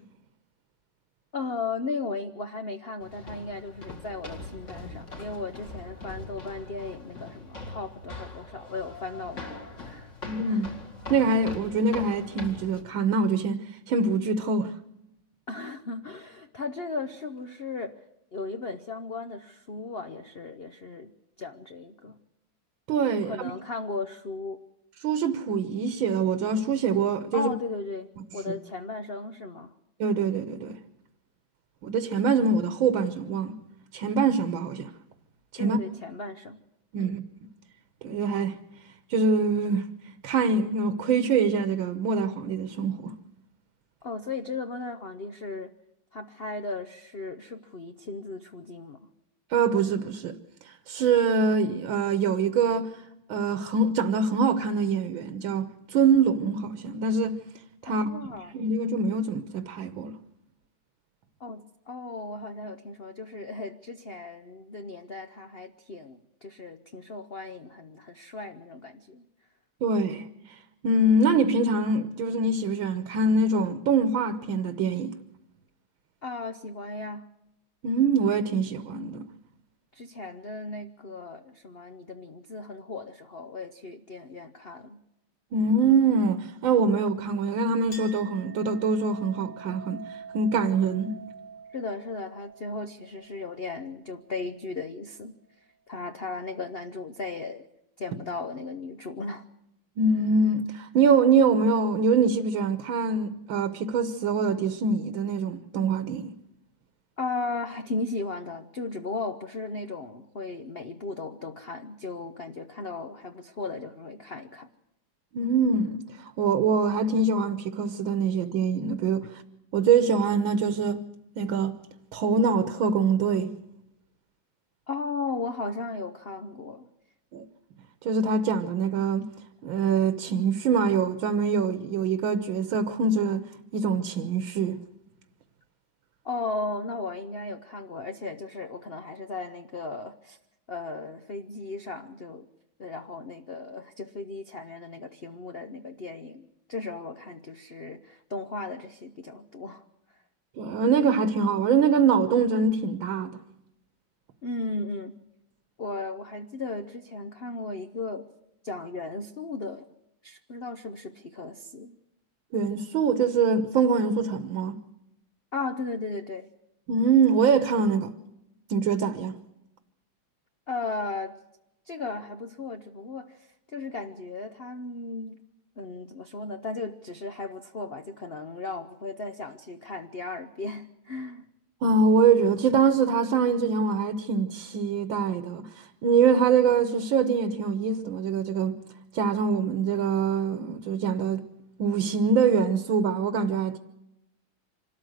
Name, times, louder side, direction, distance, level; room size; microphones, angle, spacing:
voice 1, 1.3-10.1 10.5-10.6 15.5-18.0 18.3-21.1 21.4-22.2 23.2-24.6 27.3-29.7 35.6-36.6 37.0-37.2 44.0-45.7 46.1-49.0 57.8-58.6 61.4-69.3 76.2-77.3 79.9-85.0 91.7-95.4 95.9-97.7 98.0-99.4 107.2-114.7 124.9-126.9 136.2-140.4 140.7-142.5 142.8-149.8 154.4-155.2 155.8-158.3 158.6-159.8 160.2-162.0 165.5-166.5 170.7-171.4 171.9-175.4 175.8-181.5, left 3 dB, 55° left, 0.6 m, -36 dB
sound 1, 3.0-12.8, left 2 dB, 35° left, 2.5 m, -42 dB
voice 2, 10.2-10.7 11.1-14.7 22.9-23.4 25.0-27.5 30.0-30.8 31.8-33.6 33.9-34.9 35.5-35.8 36.9-37.2 38.0-38.6 39.1-39.9 40.2-43.1 49.5-50.4 50.7-52.9 53.3-57.4 57.8-58.1 58.5-60.2 69.8-70.3 70.8-75.2 77.8-79.2 85.5-90.0 90.3-91.2 100.0-106.3 115.3-119.4 119.7-121.0 121.4-121.8 122.1-123.5 127.3-127.4 128.0-129.3 129.6-133.5 133.7-134.8 150.6-153.4 162.5-164.8 166.9-168.1 168.7-169.3 181.8-188.8 189.1-191.5 191.8-193.8, right 4 dB, 75° right, 1.8 m, -24 dB
Chink clink, 87.9-95.0, right 5 dB, 90° left, 5.0 m, -47 dB
26.0 x 13.0 x 8.0 m
omnidirectional pair, 2.2 m